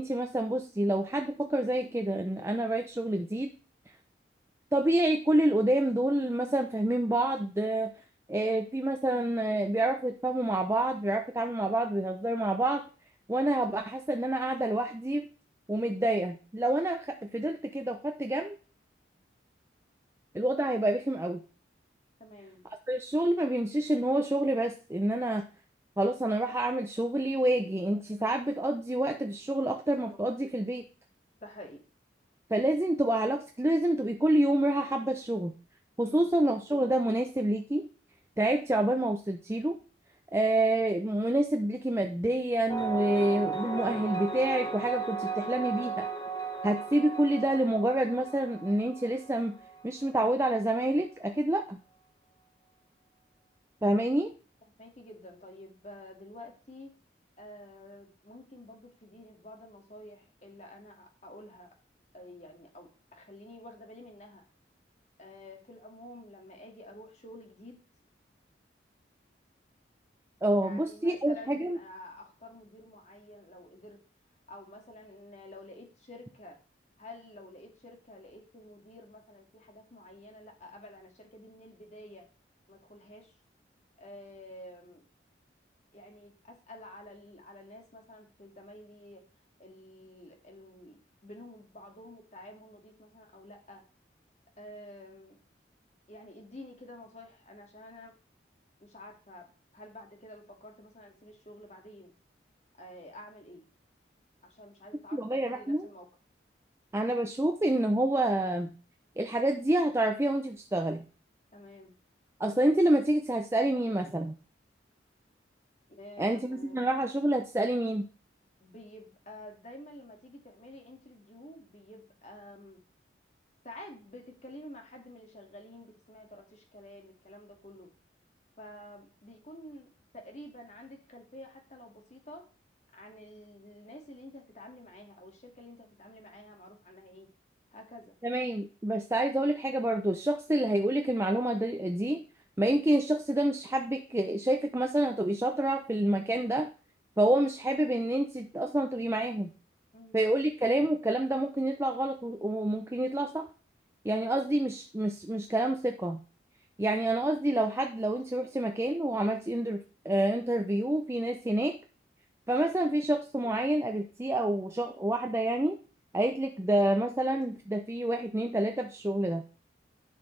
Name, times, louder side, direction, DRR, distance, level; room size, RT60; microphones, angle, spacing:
voice 1, 0.0-3.5 4.7-7.9 8.3-12.8 13.3-15.3 15.7-18.6 20.3-21.4 22.9-25.5 26.0-30.8 32.5-35.5 36.0-37.9 38.4-39.8 40.3-46.1 46.6-49.5 49.8-51.8 53.8-54.3 70.4-71.8 105.1-105.9 106.9-108.7 109.2-111.1 112.4-114.4 116.2-118.1 138.2-142.2 142.6-146.7 147.2-149.5 150.1-153.5 154.0-156.2 156.8-161.8 162.5-165.8 166.1-169.4, right 1 dB, 15° right, 4 dB, 0.5 m, -28 dB
voice 2, 22.2-22.6 31.4-31.8 36.0-36.3 54.8-56.9 57.4-61.8 62.1-64.4 65.2-67.8 70.6-74.0 74.5-76.6 77.0-82.3 82.7-83.4 84.0-85.0 85.9-89.2 89.6-93.8 94.6-95.4 96.1-98.1 98.8-102.1 102.8-103.7 104.4-106.1 111.5-112.0 115.9-116.9 118.6-122.8 123.6-127.9 128.6-132.4 132.9-137.3 137.7-138.2 149.9-150.3, left 1 dB, 40° left, 2 dB, 2.1 m, -49 dB
sound 1, 42.7-50.2, right 5 dB, 20° left, 1.3 m, -36 dB
10.5 x 6.0 x 3.3 m, 0.36 s
head